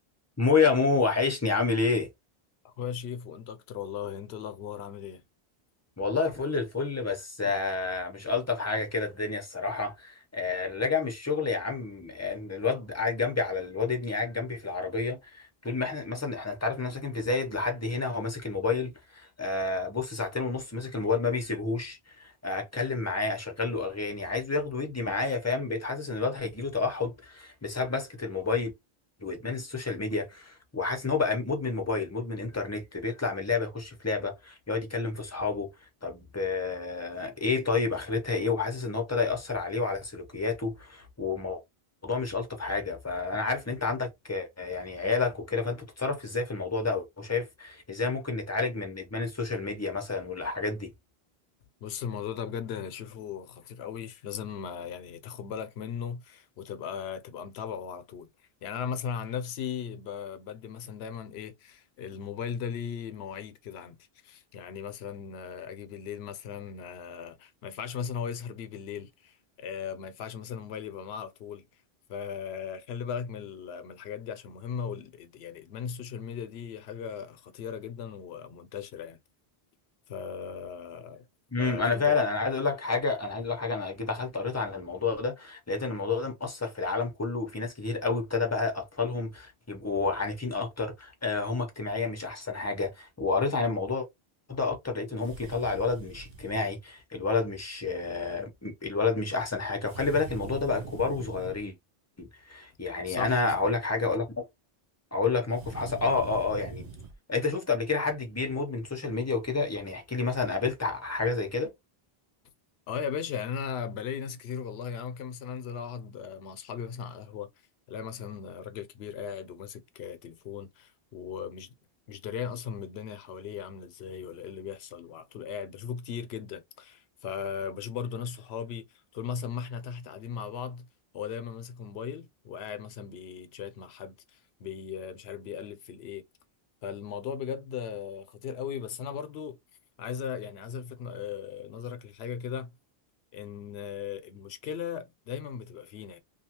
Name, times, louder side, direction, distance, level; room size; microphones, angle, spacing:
voice 1, 0.4-2.1 6.0-28.7 29.2-35.7 36.0-41.6 42.0-50.9 81.5-94.1 94.5-101.7 102.2-104.4 105.1-106.8 107.3-111.7, left 4 dB, 20° left, 0.5 m, -29 dB
voice 2, 2.6-5.2 51.8-58.3 58.6-64.0 64.2-71.6 72.1-79.2 80.1-81.3 81.6-82.2 103.1-103.5 112.9-117.5 117.9-121.7 122.1-128.9 129.1-130.9 131.1-136.2 136.8-139.6 140.0-142.7 143.3-146.2, left 7 dB, 80° left, 0.8 m, -37 dB
sound 1, 95.2-96.7 99.9-101.7 105.5-107.1, right 4 dB, 75° right, 0.9 m, -43 dB
2.6 x 2.3 x 2.8 m
omnidirectional pair, 1.0 m